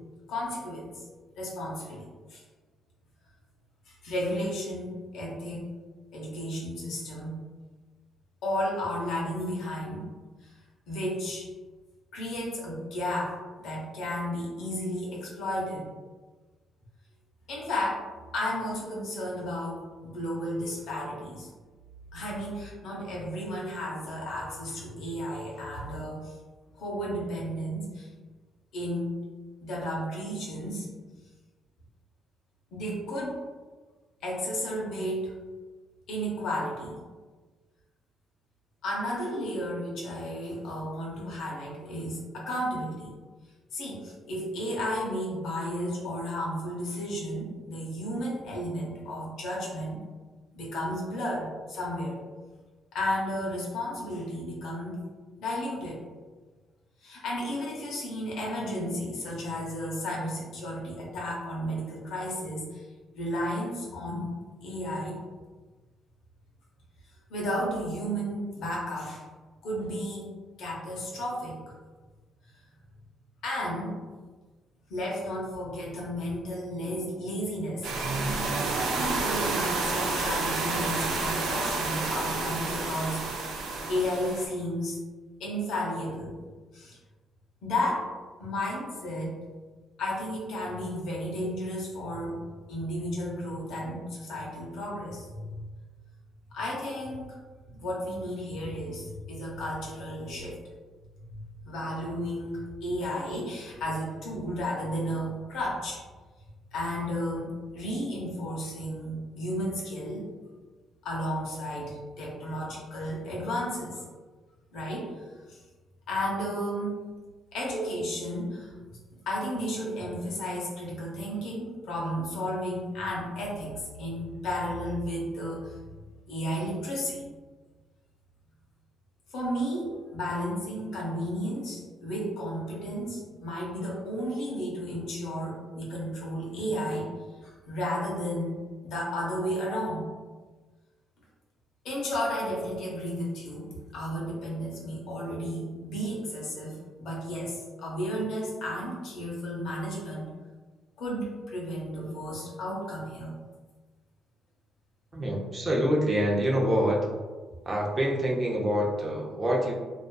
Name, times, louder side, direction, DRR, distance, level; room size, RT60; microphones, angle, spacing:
voice 1, 0.3-1.0 1.4-2.4 3.9-5.7 6.1-7.4 8.4-10.1 10.4-10.5 10.9-11.5 12.1-15.9 17.5-18.0 18.3-21.5 22.1-26.4 26.8-28.1 28.7-29.2 29.6-30.9 32.7-33.4 34.2-35.4 36.1-37.0 38.8-43.1 43.7-50.0 50.5-52.2 52.9-55.0 55.4-56.0 57.0-62.9 63.2-64.3 64.6-65.2 67.3-69.2 69.6-70.3 70.6-71.6 73.4-74.0 74.9-77.9 78.9-83.5 83.9-85.0 85.4-86.4 86.7-87.0 87.6-88.1 88.4-89.4 90.0-92.4 92.7-95.7 96.5-97.4 97.7-100.6 101.3-106.0 106.7-110.3 111.0-114.0 114.7-115.6 116.1-117.0 117.5-118.7 119.3-126.0 126.3-127.3 129.3-137.1 137.4-140.0 141.8-150.2 151.0-153.4, equal, 80° left, -3 dB, 0.7 m, -33 dB
sound 1, 77.8-84.5, right 3 dB, 85° right, 0.4 m, -29 dB
voice 2, 155.1-157.0 157.7-159.7, equal, 30° right, -2 dB, 0.6 m, -26 dB
2.5 x 2.3 x 2.2 m, 1.4 s
cardioid pair, 90°, 0 cm